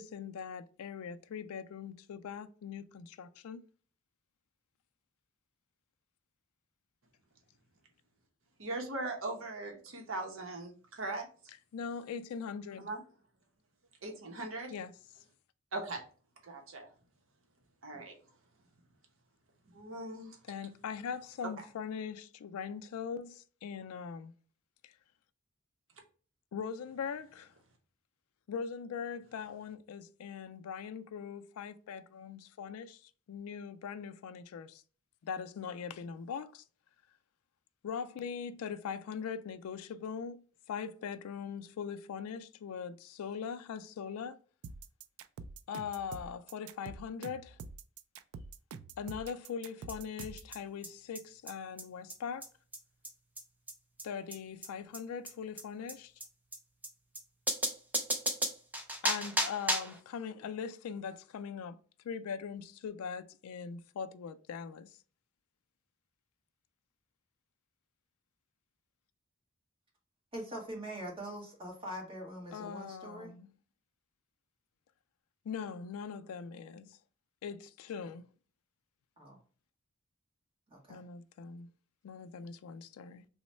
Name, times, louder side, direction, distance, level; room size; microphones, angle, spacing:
voice 1, 0.0-3.6 11.7-12.9 14.7-15.0 20.5-24.3 24.8-24.9 26.5-27.5 28.5-34.8 35.2-36.6 37.8-44.4 45.7-47.6 49.0-52.5 54.0-56.1 59.0-61.8 62.0-65.0 72.5-73.5 75.5-77.0 77.4-78.3 80.9-81.7 82.0-83.3, left 6 dB, 85° left, 0.3 m, -41 dB
voice 2, 8.6-11.3 12.8-13.0 14.0-14.7 15.7-16.0 16.5-16.9 17.8-18.1 19.7-20.4, right 2 dB, 65° right, 0.8 m, -39 dB
sound 1, 44.6-50.5, right 4 dB, 90° right, 0.3 m, -46 dB
sound 2, 49.9-50.0 50.2-50.3 50.5-50.6 50.8-50.9 51.1-51.2 51.5-51.6 51.8-51.9 52.1-52.2 52.4-52.5 52.7-52.8 53.0-53.1 53.4-53.5 53.7-53.8 54.0-54.1 54.3-54.4 54.6-54.7 54.9-55.0 55.2-55.3 55.6-55.7 55.9-56.0 56.2-56.3 56.5-56.6 56.8-56.9 57.1-57.2 57.5-60.0, right 1 dB, 5° right, 0.3 m, -34 dB
voice 3, 70.3-73.3 79.2-79.4 80.7-81.0, equal, 25° right, 1.1 m, -43 dB
3.0 x 2.1 x 4.1 m
head